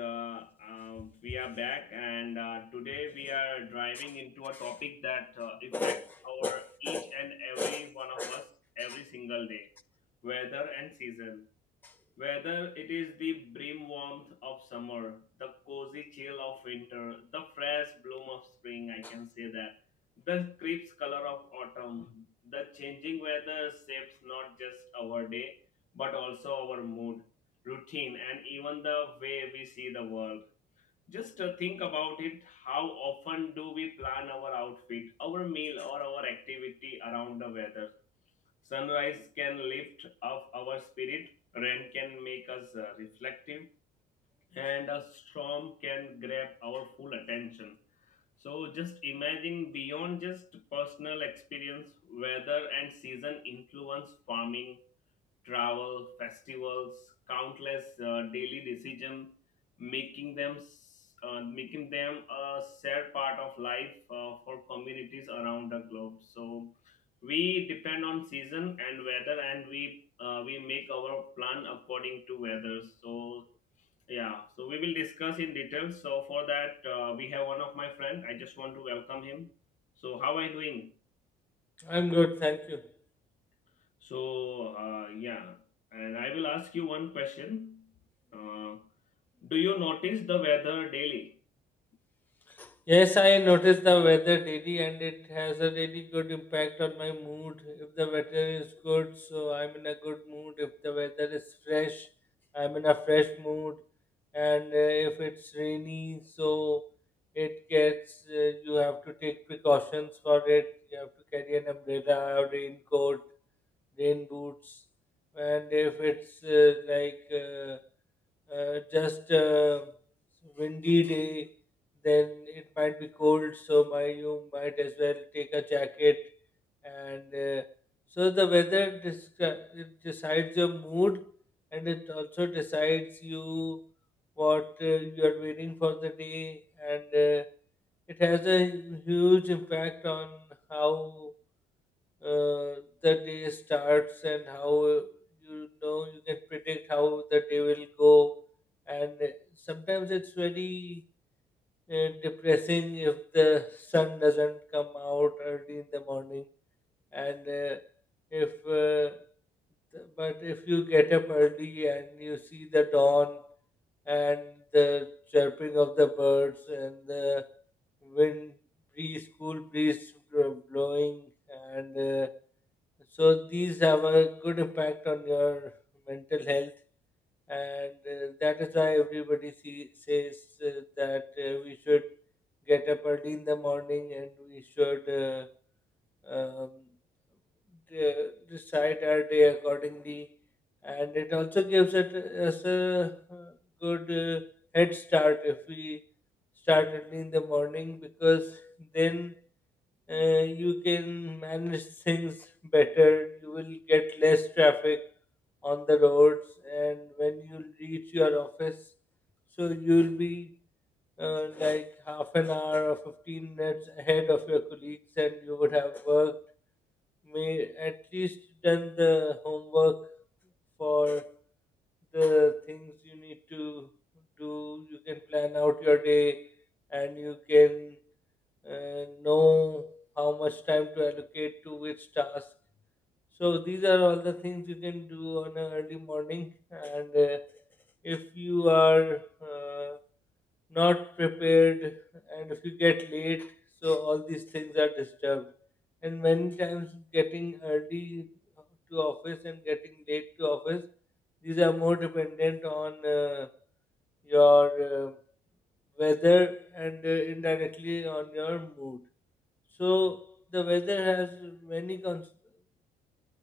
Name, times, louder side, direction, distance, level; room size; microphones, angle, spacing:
voice 1, 0.0-8.5 8.8-9.7 10.2-11.5 12.2-19.8 20.3-25.6 25.9-27.2 27.6-30.5 31.1-37.9 38.7-43.7 44.5-47.8 48.4-54.8 55.4-57.0 57.3-59.4 59.8-60.8 61.2-67.0 67.2-73.5 74.1-79.5 80.0-80.9 84.0-85.6 85.9-87.9 88.3-88.9 89.4-91.4, left 8 dB, 45° left, 1.3 m, -37 dB
voice 2, 81.8-82.8 92.6-102.1 102.5-103.8 104.3-106.8 107.4-113.2 114.0-114.8 115.4-117.8 118.5-119.9 120.6-121.5 122.0-126.3 126.8-127.7 128.2-131.3 131.7-133.8 134.4-137.5 138.2-140.4 140.7-141.3 142.2-145.1 145.5-148.4 148.9-149.4 149.7-151.0 151.9-156.4 157.1-157.8 158.3-159.2 159.9-163.4 164.1-167.5 168.1-168.5 169.0-172.4 173.2-175.7 176.1-176.7 177.5-182.2 182.7-185.5 186.3-186.8 187.9-190.3 190.8-193.5 193.8-196.0 196.7-199.3 200.1-202.5 202.7-205.1 205.6-208.8 209.6-210.5 211.2-216.4 217.3-218.4 218.6-220.2 220.8-221.3 222.1-223.9 224.4-226.5 226.9-227.9 228.7-232.5 233.4-237.4 238.0-240.0 240.7-242.0 242.3-243.5 243.8-245.5 246.0-248.3 248.9-250.9 251.4-253.5 254.3-255.2 256.0-259.0 259.8-260.3 260.5-262.3, left 2 dB, 10° left, 0.8 m, -28 dB
29.5 x 11.0 x 2.7 m
cardioid pair, 110°, 17 cm